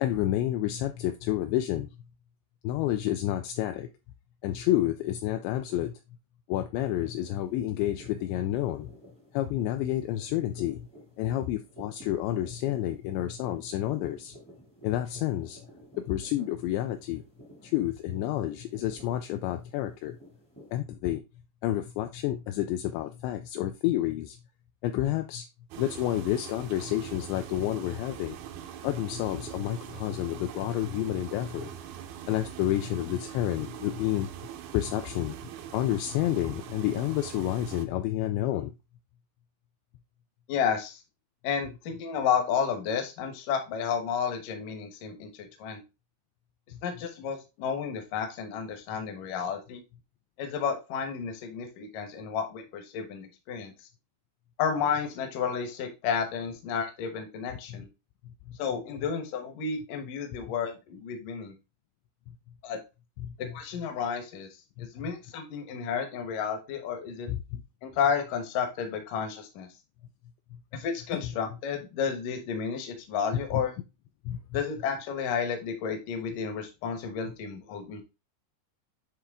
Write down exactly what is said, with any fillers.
and remain receptive to revision. Knowledge is not static, and truth is not absolute. What matters is how we engage with the unknown, how we navigate uncertainty, and how we foster understanding in ourselves and others. In that sense, the pursuit of reality, truth, and knowledge is as much about character, empathy, and reflection as it is about facts or theories. And perhaps that's why these conversations like the one we're having are themselves a microcosm of the broader human endeavor, an exploration of the terrain between perception, understanding, and the endless horizon of the unknown. Yes, and thinking about all of this, I'm struck by how knowledge and meaning seem intertwined. It's not just about knowing the facts and understanding reality, it's about finding the significance in what we perceive and experience. Our minds naturally seek patterns, narrative, and connection. So, in doing so, we imbue the world with meaning. But the question arises, is meaning something inherent in reality or is it entirely constructed by consciousness? If it's constructed, does this diminish its value or does it actually highlight the creativity and responsibility involved in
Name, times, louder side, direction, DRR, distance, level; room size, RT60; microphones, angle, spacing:
voice 1, 0.0-1.9 2.6-3.9 4.4-5.9 6.5-8.9 9.3-10.9 11.2-14.4 14.8-15.6 16.1-17.2 17.6-20.2 20.7-21.2 21.6-24.4 24.8-25.4 25.8-28.4 28.8-31.7 32.3-34.3 34.7-35.4 35.7-38.7 46.7-46.8 57.7-57.8 58.5-58.6 63.2-63.4 64.8-65.1 67.3-67.6 70.5-70.6 71.2-71.3 73.5-73.6 74.3-74.6, left 13 dB, 85° left, 7 dB, 2.6 m, -29 dB
sound 1, 6.7-20.7, equal, 15° left, 0.6 m, -53 dB
sound 2, 25.7-37.9, right 9 dB, 85° right, 2.1 m, -42 dB
voice 2, 40.5-41.0 41.4-45.8 46.8-49.8 50.4-53.7 54.6-57.9 58.6-61.6 62.6-62.8 63.5-64.5 64.8-67.3 67.8-69.7 70.7-73.7 74.5-78.0, left 7 dB, 65° left, 5 dB, 2.3 m, -31 dB
10.0 x 3.4 x 3.6 m, 0.26 s
omnidirectional pair, 5.3 m